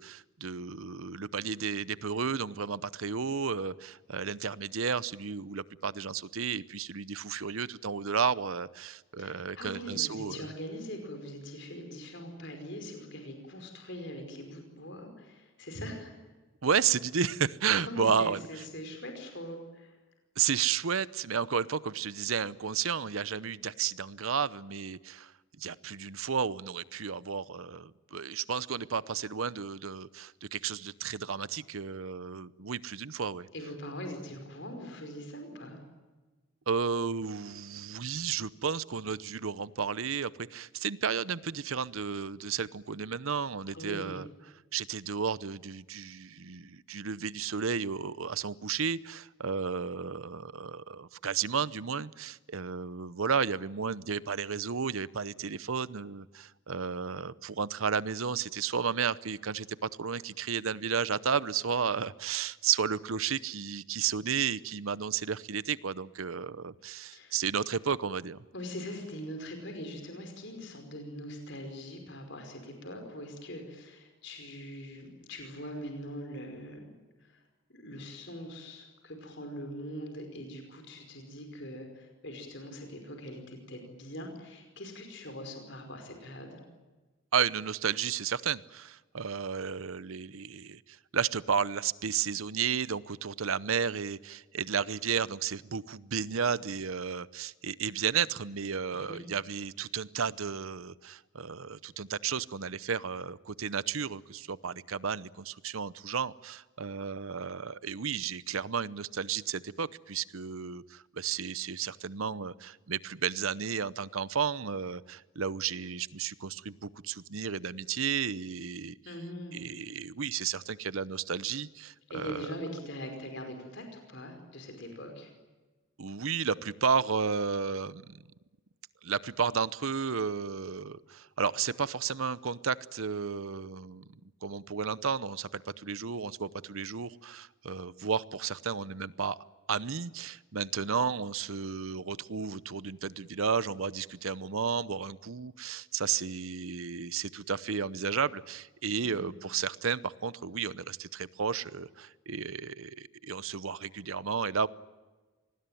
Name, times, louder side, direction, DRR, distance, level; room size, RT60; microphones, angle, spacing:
voice 1, 0.0-10.5 16.6-18.6 20.4-25.3 25.6-33.5 36.7-44.3 44.7-68.4 87.3-119.0 119.5-122.4 126.0-128.2 129.0-134.0 134.4-139.4 139.7-154.7, right 6 dB, 80° right, 19 dB, 0.8 m, -32 dB
voice 2, 9.2-16.1 17.7-20.0 33.5-35.8 43.7-44.2 67.0-67.4 68.5-76.9 77.2-77.4 77.7-86.6 98.9-99.2 119.1-119.6 122.1-125.3 149.0-149.3, equal, 55° left, 5 dB, 5.2 m, -42 dB
26.0 x 20.0 x 9.2 m, 1.2 s
head